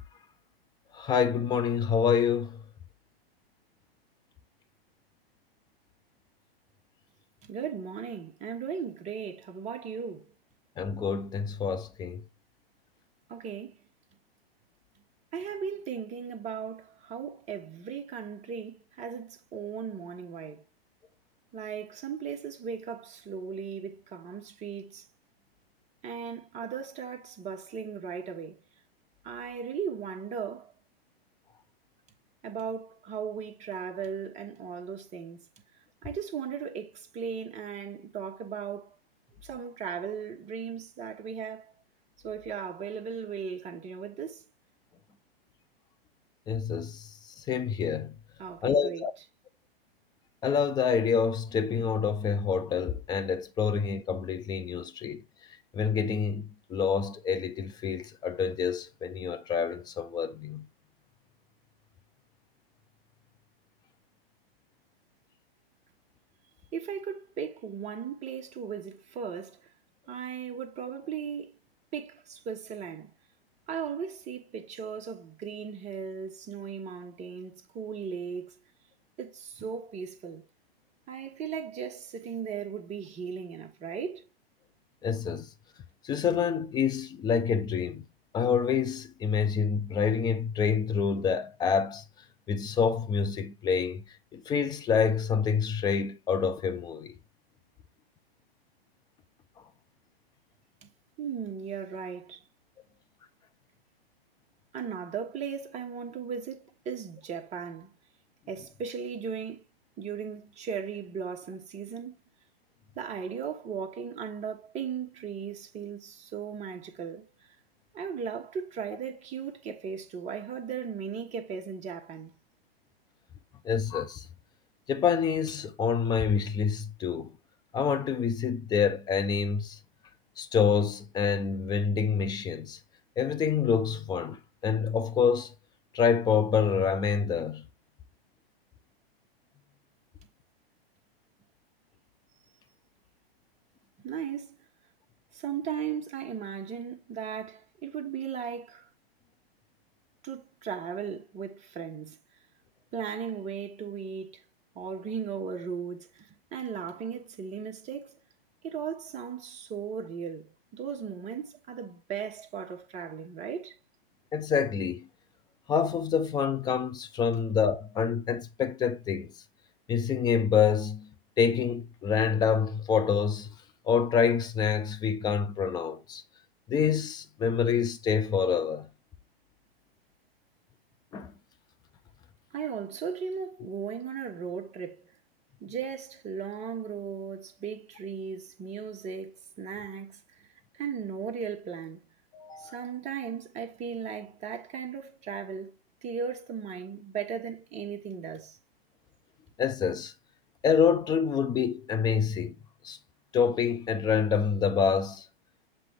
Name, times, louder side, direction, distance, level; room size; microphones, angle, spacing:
voice 1, 0.9-2.6 10.8-12.2 46.5-47.1 47.4-48.2 48.6-49.1 50.4-55.2 55.7-60.7 85.0-85.5 86.0-88.0 88.3-92.0 92.5-94.0 94.3-97.1 123.6-124.2 124.9-127.3 127.7-129.8 130.4-132.8 133.2-135.5 135.9-137.7 164.3-165.1 165.7-169.3 169.9-171.1 171.4-173.5 173.9-176.2 176.7-178.9 181.1-181.3 192.3-192.8 199.6-200.1 200.6-202.5 202.8-203.0 203.3-205.2, left 6 dB, 15° left, 0.5 m, -27 dB
voice 2, 7.4-10.3 13.3-13.8 15.3-20.6 21.5-25.0 26.0-28.6 29.2-30.7 32.4-35.4 36.0-38.9 39.4-41.7 42.2-44.4 48.4-49.0 66.7-69.6 70.1-71.5 71.9-73.1 73.7-78.5 79.2-80.4 81.1-84.2 100.8-100.9 101.2-102.4 104.7-107.9 108.5-109.6 110.0-112.2 112.9-117.3 117.9-122.3 144.0-144.6 145.3-148.9 150.2-152.2 152.9-154.4 154.7-158.2 158.6-163.7 182.5-185.1 185.6-190.5 190.7-192.0 192.6-195.8 196.0-198.6, right 7 dB, 20° right, 1.3 m, -37 dB
7.6 x 3.6 x 3.5 m
hypercardioid pair, 120°, 31 cm